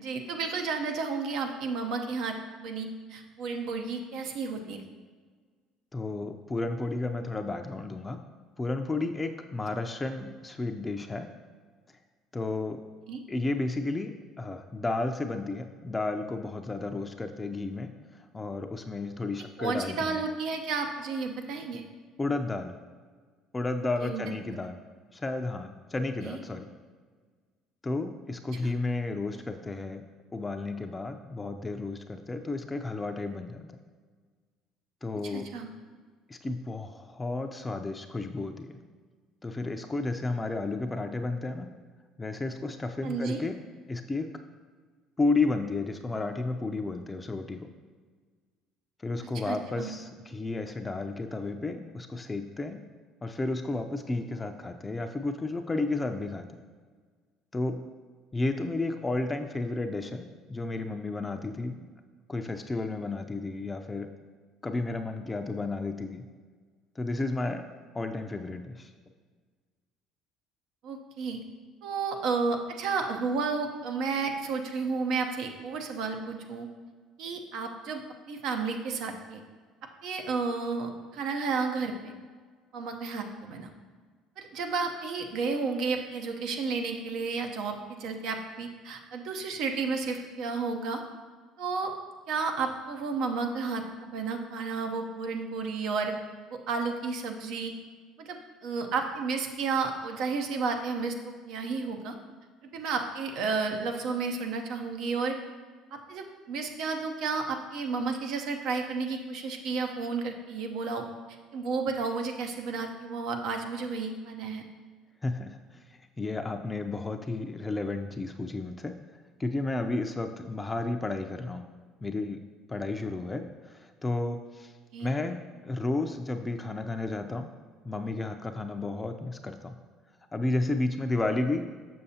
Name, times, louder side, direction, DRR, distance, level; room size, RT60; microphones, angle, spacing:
voice 1, 0.0-4.8 13.1-13.2 19.6-21.8 24.0-24.4 26.2-26.4 28.6-28.7 35.3-35.7 43.0-43.4 49.5-50.0 70.8-71.4 71.8-76.7 77.2-79.4 80.0-82.1 82.7-83.7 84.4-91.0 91.6-91.9 92.3-96.1 96.5-97.7 98.2-102.1 102.7-105.4 105.9-111.0 111.5-114.6 124.9-125.1, right 4 dB, 70° right, 4 dB, 0.7 m, -32 dB
voice 2, 5.9-8.2 8.6-11.3 12.3-12.8 13.3-20.2 22.2-22.8 23.5-24.8 25.1-26.7 27.8-30.0 30.3-33.7 35.0-35.5 36.3-38.8 39.4-41.7 42.2-43.6 43.9-44.3 45.2-47.7 49.0-52.8 53.2-56.6 57.5-57.8 58.3-61.9 62.3-64.1 64.6-66.2 67.0-67.6 67.9-68.9 115.2-119.0 119.4-121.7 122.0-122.4 122.7-124.7 125.0-127.5 127.8-129.8 130.3-131.7, left 2 dB, 20° left, 5 dB, 0.4 m, -32 dB
6.8 x 6.6 x 2.8 m, 1.5 s
supercardioid pair, 85°, 0 cm